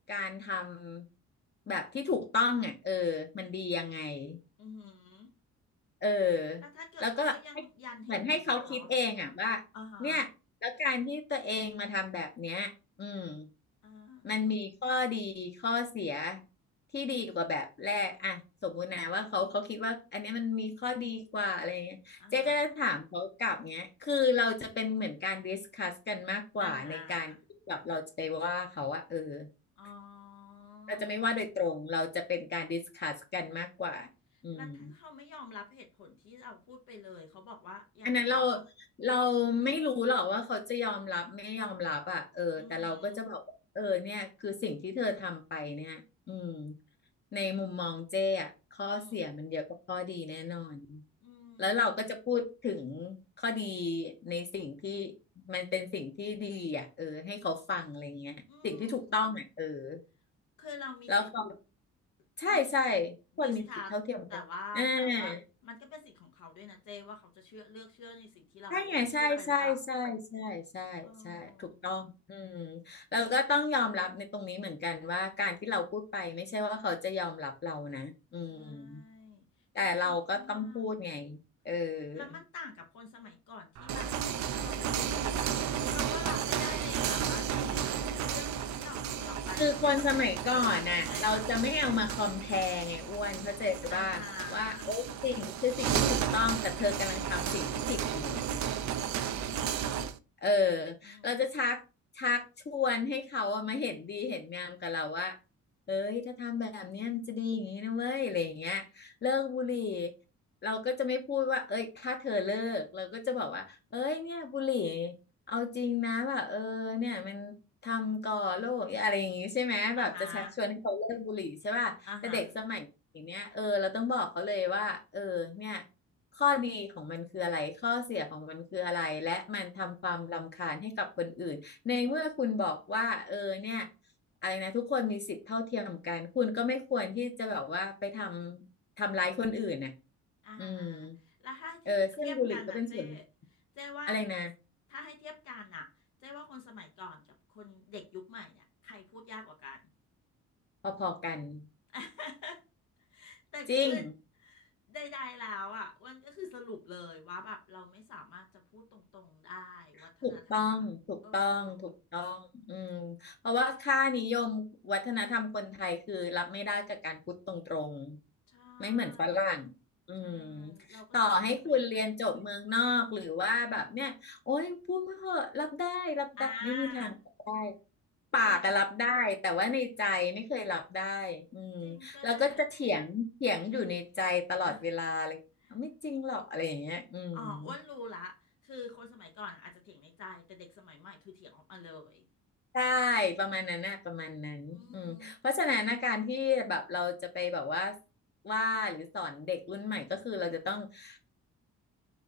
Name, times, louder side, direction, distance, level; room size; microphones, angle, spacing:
voice 1, 0.1-1.0 1.7-4.4 6.0-6.6 7.0-7.3 8.1-9.6 10.0-10.3 10.6-12.7 13.0-13.5 14.2-16.4 16.9-27.3 27.7-29.5 30.9-34.1 34.4-34.9 38.0-38.6 39.0-43.4 43.7-46.0 46.3-46.8 47.3-51.0 51.6-58.4 58.6-60.0 61.1-61.6 62.4-63.6 63.9-64.2 64.7-65.4 68.7-79.0 79.7-81.4 81.6-82.3 89.5-94.2 94.5-98.4 100.4-101.8 102.2-105.4 105.9-110.1 110.6-115.1 115.5-117.5 117.8-122.9 123.1-125.8 126.3-133.9 134.4-138.6 139.0-139.9 140.6-141.2 141.9-143.2 144.1-144.5 150.8-151.7 153.7-154.1 160.2-162.4 162.7-168.2 168.8-169.7 170.1-177.1 177.5-177.7 178.3-185.4 185.7-187.7 192.7-198.0 198.4-201.3, left 4 dB, 35° left, 0.7 m, -32 dB
voice 2, 4.6-5.3 6.6-8.9 9.7-10.2 13.8-14.3 22.2-22.5 26.6-27.4 29.8-31.3 34.5-38.2 42.6-43.2 48.9-49.2 51.2-51.8 58.5-59.1 60.6-61.3 62.5-62.7 63.4-63.9 64.3-65.3 65.6-69.8 71.0-71.8 78.5-79.4 79.8-80.8 82.1-84.1 84.5-85.1 85.9-90.2 90.5-91.3 93.9-94.9 99.0-99.7 101.1-101.3 119.9-120.5 122.1-122.5 140.4-141.1 141.4-142.0 142.2-143.2 143.8-144.2 144.9-145.9 146.2-147.2 147.5-149.8 151.9-152.6 153.1-154.0 154.4-160.4 161.2-161.8 168.5-169.4 170.2-171.9 176.4-177.2 178.4-178.8 181.8-182.6 184.7-184.9 187.3-188.3 188.6-192.2 194.7-195.3, left 5 dB, 85° left, 0.9 m, -46 dB
sound 1, 83.8-100.2, right 8 dB, 65° right, 0.5 m, -33 dB
4.0 x 2.8 x 3.5 m
cardioid pair, 90°, 30 cm